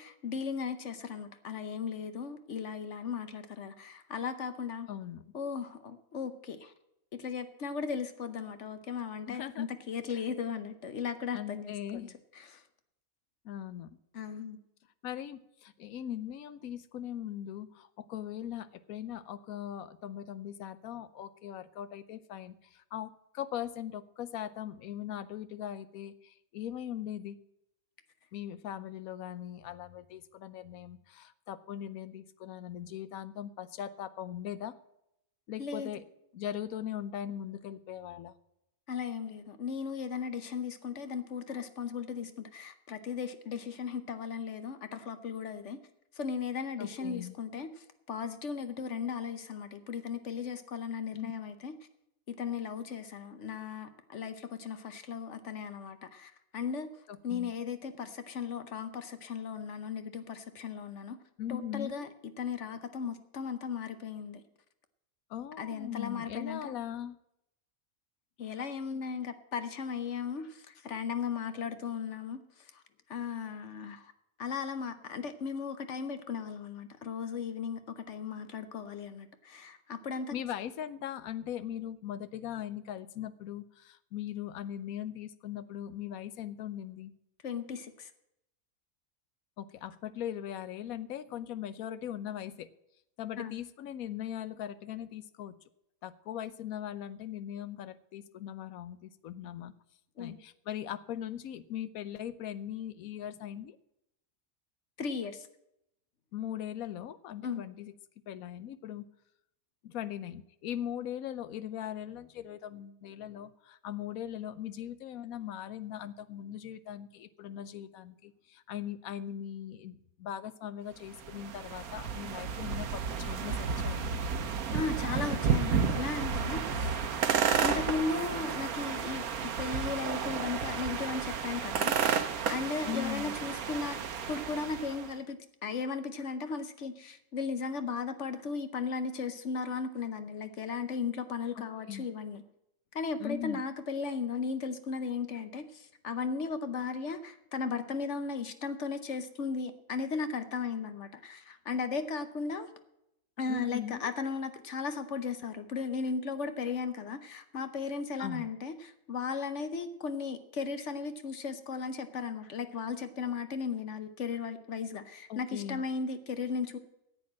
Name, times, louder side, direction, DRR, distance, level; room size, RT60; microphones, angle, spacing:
voice 1, 0.0-4.9 5.3-6.7 7.1-12.6 14.1-14.6 35.6-35.9 38.9-45.8 46.1-51.7 52.3-61.2 61.5-62.1 62.4-64.4 65.6-66.8 68.4-72.8 73.1-74.1 74.4-80.3 87.4-88.1 93.4-93.6 100.2-100.4 105.0-105.5 107.4-107.6 124.7-127.0 127.3-132.2 132.5-134.0 134.3-142.4 142.9-152.7 153.4-166.8, left 5 dB, 60° left, 11 dB, 1.1 m, -36 dB
voice 2, 4.9-5.2 9.3-9.7 11.3-12.2 13.4-14.0 15.0-27.4 28.3-34.7 35.5-36.0 36.4-38.3 46.8-47.4 51.1-51.3 57.1-57.5 61.4-62.1 65.3-67.2 80.3-87.1 89.6-92.7 93.2-95.6 96.0-99.7 100.2-103.8 106.3-107.9 108.3-109.1 109.8-124.1 132.9-133.4 141.6-142.1 143.2-143.6 153.5-154.1 158.2-158.5 165.3-165.8, left 10 dB, 80° left, 15 dB, 1.1 m, -40 dB
sound 1, 121.1-135.1, right 6 dB, 90° right, 1.4 m, -32 dB
10.0 x 8.1 x 8.6 m, 0.82 s
omnidirectional pair, 1.5 m